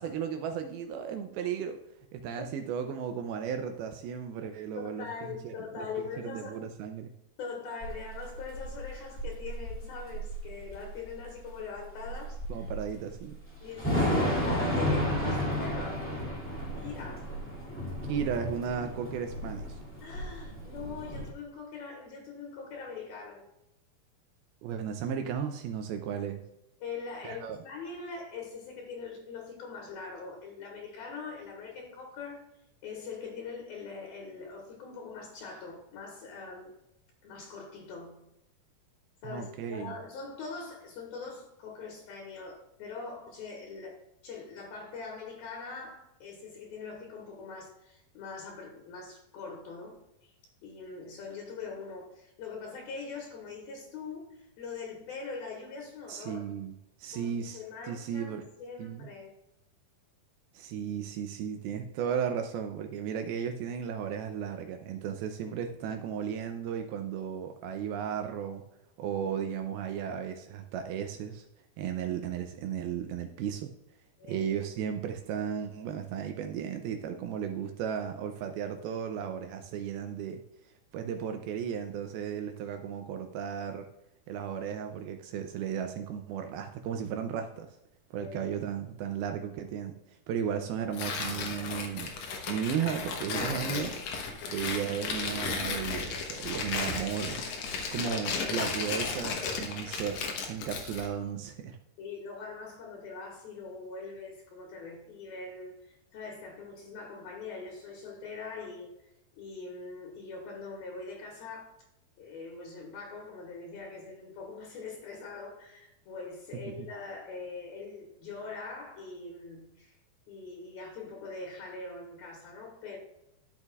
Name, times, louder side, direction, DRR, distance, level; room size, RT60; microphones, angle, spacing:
voice 1, 0.0-1.8 2.1-7.1 12.5-13.4 18.1-19.8 24.6-26.4 27.2-27.6 39.2-39.9 56.1-56.7 57.0-58.4 58.8-59.1 60.5-68.6 69.0-71.5 71.8-73.7 74.2-80.4 80.9-83.9 84.3-87.8 88.1-92.1 92.5-94.0 94.5-97.4 97.9-101.8, right 8 dB, 80° right, 6 dB, 2.3 m, -35 dB
voice 2, 4.8-6.6 7.4-12.7 13.6-16.1 16.8-17.3 20.0-23.5 26.8-32.4 32.8-36.7 37.2-38.2 39.2-44.0 44.2-50.0 50.2-50.3 50.6-56.4 57.1-59.3 74.2-74.5 88.2-88.3 94.4-94.7 98.0-98.1 102.0-108.9 109.4-111.8 112.2-120.0 120.3-123.0, left 4 dB, 70° left, 0 dB, 3.1 m, -42 dB
Thunder / Rain, 7.8-21.3, equal, 10° left, 0.6 m, -33 dB
Tearing, 90.9-101.1, left 5 dB, 85° left, 1.4 m, -34 dB
11.5 x 6.8 x 2.4 m, 0.83 s
omnidirectional pair, 4.8 m